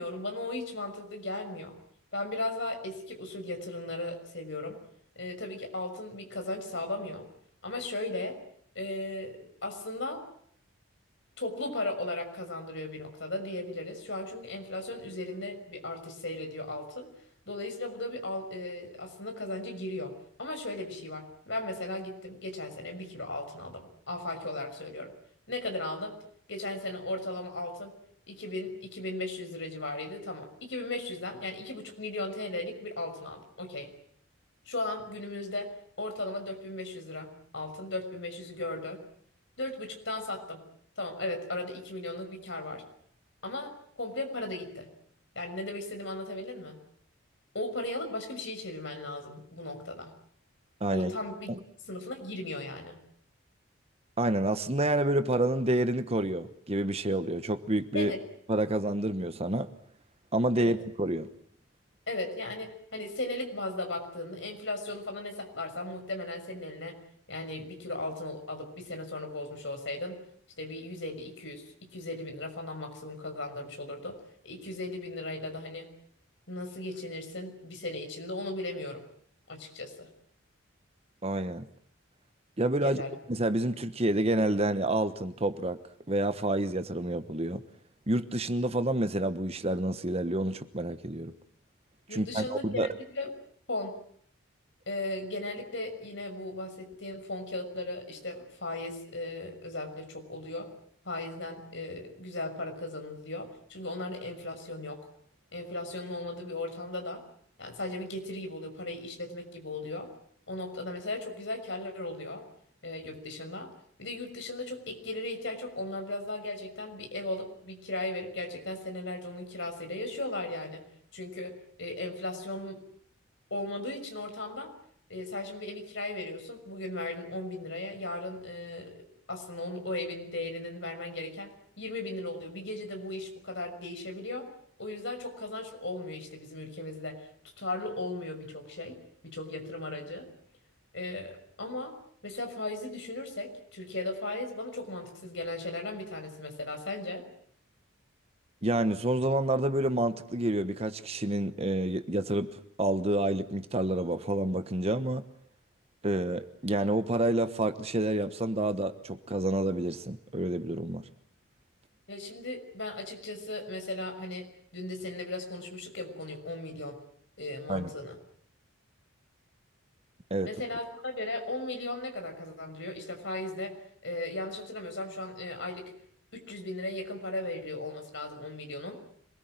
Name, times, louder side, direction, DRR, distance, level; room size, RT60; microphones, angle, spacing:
voice 1, 0.0-1.8 2.1-4.8 5.2-7.3 7.6-8.4 8.7-10.2 11.4-17.1 17.5-20.1 20.4-25.1 25.5-26.2 26.5-27.9 28.3-33.9 34.7-35.7 36.0-39.0 39.6-40.6 41.0-42.8 43.4-43.7 44.0-44.9 45.3-46.8 47.5-50.1 50.9-51.5 51.8-53.0 57.9-58.2 60.6-60.8 62.1-67.0 67.3-70.2 70.6-74.2 74.4-75.9 76.5-79.0 79.5-80.1 82.8-83.2 92.1-92.9 93.2-93.3 93.7-93.9 94.9-100.7 101.0-105.1 105.5-107.2 107.6-110.1 110.5-112.4 112.8-113.7 114.0-120.9 121.1-122.8 123.5-124.7 125.1-134.5 134.8-137.3 137.6-139.0 139.2-140.3 140.9-141.9 142.2-147.2 162.1-164.5 164.7-167.0 167.4-168.2 170.4-173.7 174.0-175.9 176.3-179.0, left 2 dB, 60° left, 5 dB, 6.1 m, -36 dB
voice 2, 50.8-51.1 54.2-58.1 58.5-59.7 60.3-61.3 81.2-81.7 82.6-83.0 83.3-85.8 86.1-87.6 88.1-91.3 92.1-92.9 148.6-155.2 156.0-161.0 167.7-167.9 170.3-170.5, right 1 dB, 30° right, 11 dB, 1.2 m, -28 dB
26.5 x 21.0 x 9.2 m, 0.64 s
head